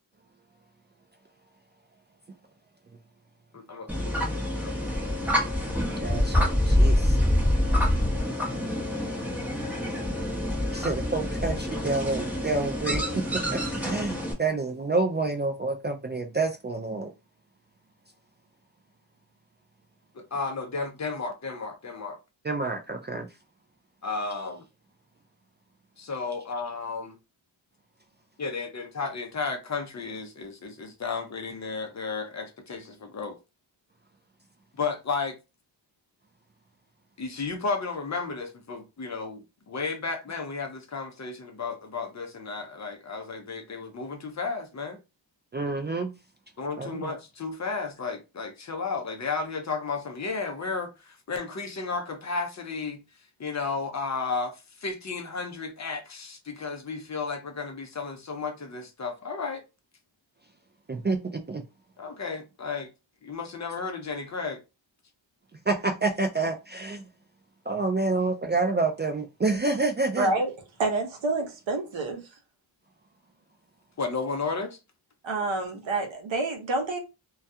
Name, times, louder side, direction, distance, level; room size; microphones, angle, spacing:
voice 1, 3.5-4.8 6.8-6.9 20.1-22.2 24.0-24.6 26.0-27.2 28.4-33.4 34.8-35.4 37.2-45.0 46.6-53.0 53.4-54.5 54.8-59.6 62.0-62.9 63.2-64.6 74.0-74.8, left 4 dB, 35° left, 0.6 m, -33 dB
sound 1, 3.9-14.3, left 1 dB, 5° right, 0.8 m, -26 dB
voice 2, 6.0-7.2 10.7-13.4 13.7-17.1 22.4-23.3 45.5-46.1 46.8-47.1 60.9-61.6 65.7-67.0 67.7-70.3, right 3 dB, 25° right, 0.3 m, -28 dB
voice 3, 70.2-70.5 70.8-72.3 75.2-77.0, right 2 dB, 70° right, 0.9 m, -28 dB
2.3 x 2.3 x 2.6 m
wide cardioid pair, 80°, 47 cm